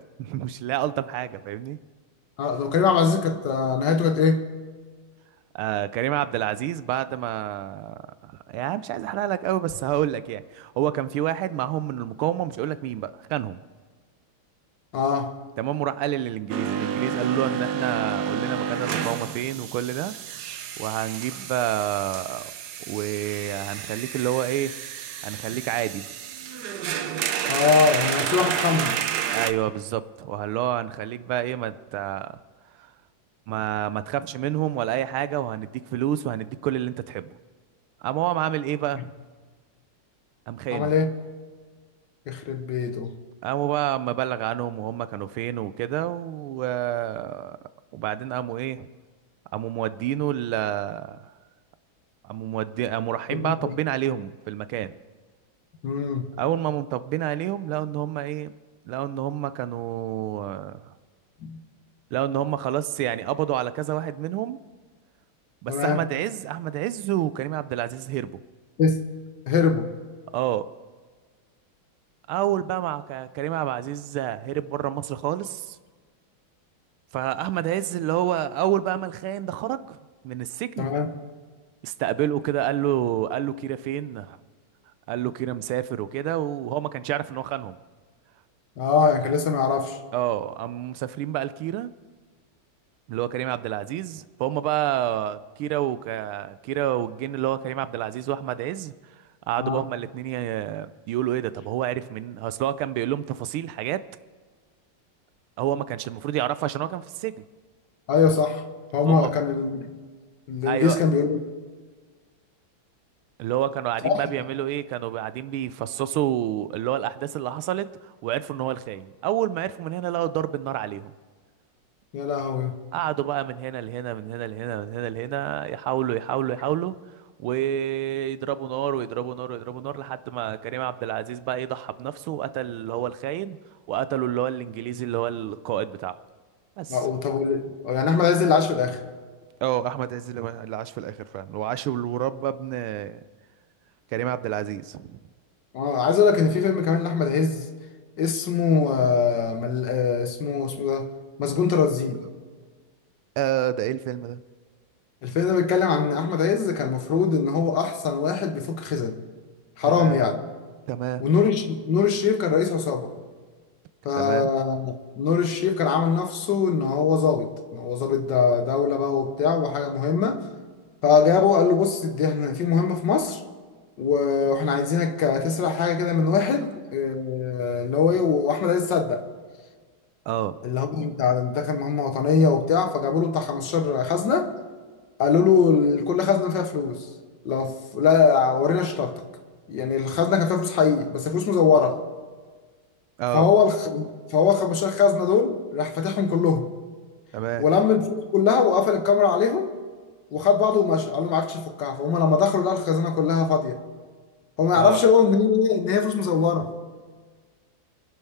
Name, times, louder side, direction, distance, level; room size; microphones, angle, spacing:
voice 1, 0.2-1.8 5.5-13.6 15.6-20.1 20.8-22.5 22.9-24.7 25.2-26.1 29.3-32.3 33.5-37.3 38.0-39.0 40.5-40.9 43.4-47.6 47.9-48.9 49.5-51.3 52.2-54.9 56.4-58.5 58.9-60.8 62.1-64.6 65.6-68.4 70.3-70.7 72.3-75.8 77.1-80.0 80.2-81.0 81.8-84.4 85.1-87.8 90.1-91.9 93.1-98.9 99.5-104.0 105.6-107.3 109.1-109.3 110.6-111.0 113.4-121.1 122.9-126.9 127.4-133.6 133.9-136.2 136.8-137.0 139.6-143.2 144.1-145.2 153.4-154.4 159.8-160.2 160.9-161.2 164.1-164.5 180.3-180.6 193.2-193.5 197.3-197.6 204.7-205.0, right 13 dB, 85° right, 1.4 m, -28 dB
voice 2, 2.4-4.5 14.9-15.3 27.5-29.0 39.0-39.1 40.7-41.1 42.3-43.1 53.3-53.7 55.8-56.2 61.4-61.6 65.7-66.0 68.8-69.0 69.5-69.9 80.8-81.1 88.8-90.0 99.6-99.8 108.1-108.6 108.9-109.8 110.5-111.4 114.0-114.2 122.1-122.7 136.9-139.0 145.7-147.6 148.2-151.1 151.4-152.2 155.2-159.2 159.8-160.4 161.2-163.1 164.0-170.4 171.0-173.4 174.0-179.2 180.6-184.5 185.2-187.1 187.4-189.2 189.7-192.0 193.3-196.7 197.6-199.7 200.3-203.8 204.6-206.7, left 6 dB, 65° left, 1.6 m, -22 dB
sound 1, 16.5-29.5, right 8 dB, 65° right, 1.0 m, -30 dB
25.0 x 11.0 x 3.5 m
omnidirectional pair, 2.3 m